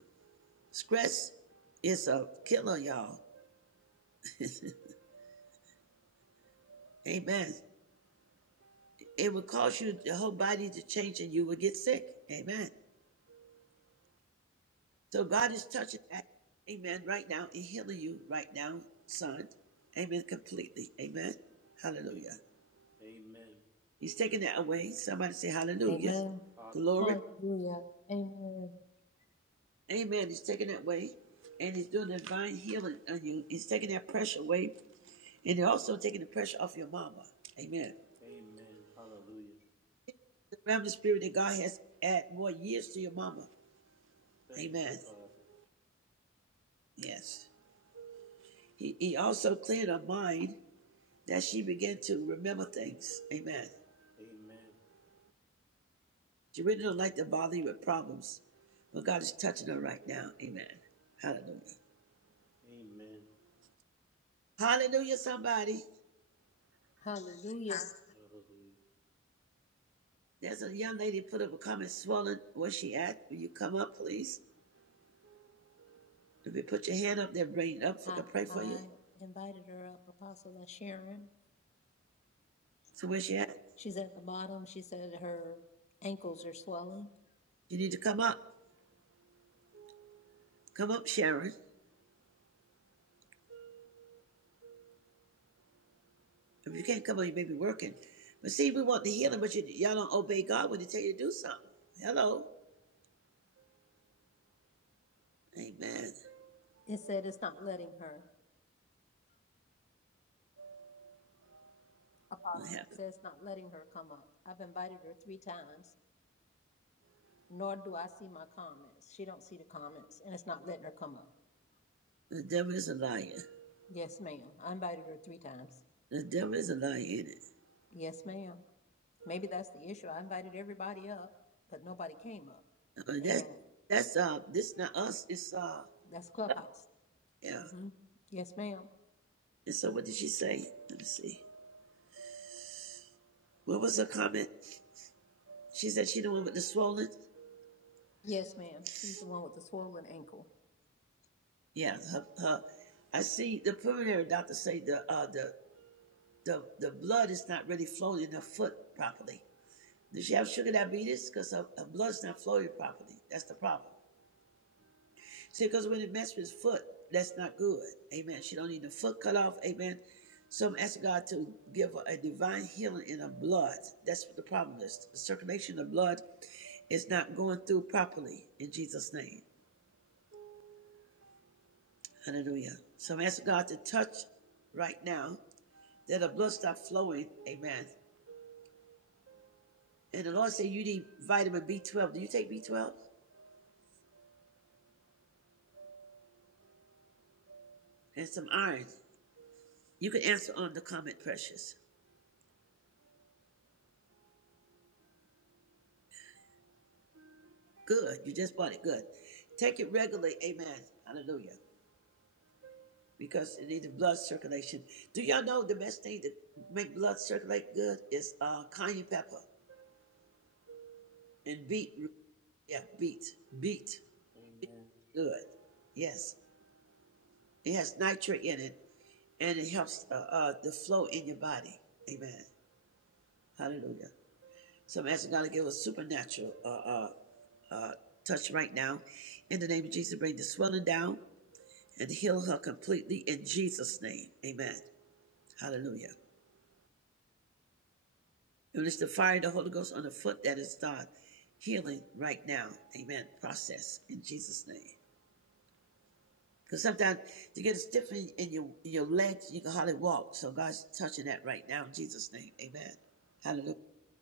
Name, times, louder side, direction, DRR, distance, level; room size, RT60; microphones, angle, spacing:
voice 1, 0.7-1.3 1.8-3.2 4.4-4.7 7.1-7.5 9.2-12.0 12.3-12.7 15.1-16.2 16.7-18.8 19.1-19.5 20.0-21.3 21.8-22.3 24.0-26.1 26.7-27.2 29.9-31.1 31.4-34.7 35.4-37.1 37.6-37.9 38.3-38.4 40.7-41.7 42.0-43.4 44.6-45.0 47.0-47.4 48.0-48.3 48.8-50.5 51.3-53.7 56.5-58.2 58.9-60.7 61.2-61.6 64.6-65.8 70.4-74.4 76.5-78.8 83.0-83.5 87.7-88.4 90.8-91.5 93.5-93.8 96.7-97.9 98.4-101.6 102.0-102.4 105.6-106.1 107.0-107.1 110.6-110.8 112.5-112.8 122.3-123.6 126.1-127.3 129.2-129.3 133.1-133.4 133.9-135.8 137.4-137.7 139.7-141.5 142.2-142.9 143.7-144.5 145.5-147.1 147.4-147.5 148.9-149.3 151.8-152.6 153.1-155.5 156.5-158.7 159.0-159.1 160.1-162.9 163.3-163.8 165.6-166.8 167.1-170.0 170.5-171.5 171.7-173.7 174.1-174.2 174.5-176.2 176.6-179.3 180.3-180.5 182.2-182.7 183.0-184.1 184.7-185.4 186.1-187.8 188.3-188.6 190.1-192.9 195.8-196.0 197.5-197.6 198.2-198.8 200.0-201.7 207.9-209.0 209.5-210.8 211.1-211.4 213.3-214.8 215.1-216.3 216.6-219.2 220.7-221.0 221.5-222.1 222.7-223.1 223.5-223.8 225.1-225.4 226.0-226.2 227.7-228.7 229.4-231.6 232.1-232.3 233.6-234.0 234.9-237.1 237.7-237.9 238.3-241.2 242.0-244.8 245.6-246.1 248.7-251.0 251.6-254.8 256.7-257.2 257.6-262.9 263.4-263.7, right 5 dB, 85° right, 16 dB, 0.6 m, -34 dB
voice 2, 23.0-23.6 26.6-26.7 38.2-39.7 44.5-45.5 54.2-54.8 62.6-63.3 68.1-68.8 224.3-224.9, equal, 15° right, 4 dB, 2.1 m, -55 dB
voice 3, 25.9-26.4 27.0-27.8 28.1-28.8 67.0-67.9 78.1-78.2 78.5-81.3 83.8-85.6 86.0-87.1 106.9-108.2 112.3-112.6 113.0-115.8 117.5-121.3 123.9-125.7 127.9-128.6 129.3-131.3 131.7-132.6 133.2-133.5 136.1-136.7 137.6-137.9 138.3-138.9 148.2-150.4, left 3 dB, 35° left, 10 dB, 1.0 m, -42 dB
28.5 x 23.5 x 4.0 m, 0.93 s
head